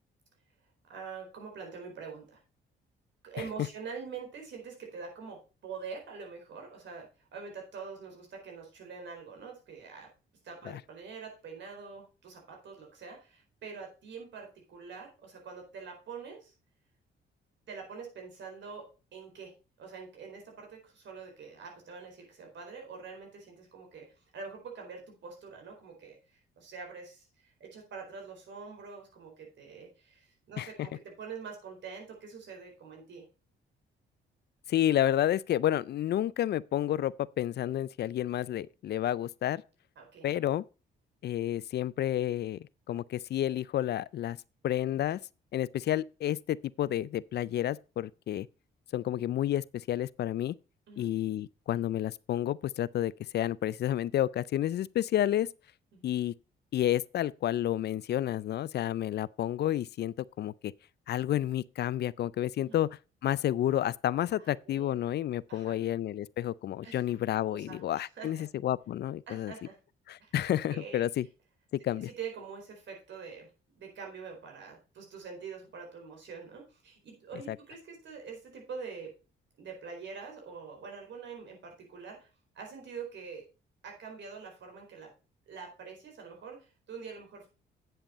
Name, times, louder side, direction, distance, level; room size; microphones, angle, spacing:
voice 1, 0.9-2.4 3.2-10.1 10.4-16.5 17.7-18.8 19.1-19.5 19.8-24.1 24.3-26.2 26.6-33.3 40.0-40.4 50.9-51.1 55.9-56.1 62.6-62.8 64.4-65.0 65.5-65.8 66.8-67.1 67.5-67.8 68.2-68.4 69.3-69.8 70.2-70.3 70.7-71.1 71.8-73.5 73.8-79.1 79.6-82.3 82.5-83.4 83.8-85.1 85.5-87.5, right 5 dB, 65° right, 4.5 m, -45 dB
voice 2, 30.6-30.9 34.7-39.6 40.2-40.6 41.2-44.4 44.6-45.2 45.5-48.5 48.9-50.5 51.0-55.5 56.0-56.3 56.7-60.7 61.1-62.9 63.2-69.5 70.1-71.3 71.8-72.1 77.5-77.6, left 12 dB, 55° left, 0.4 m, -30 dB
9.0 x 7.9 x 4.1 m
cardioid pair, 90°, 20 cm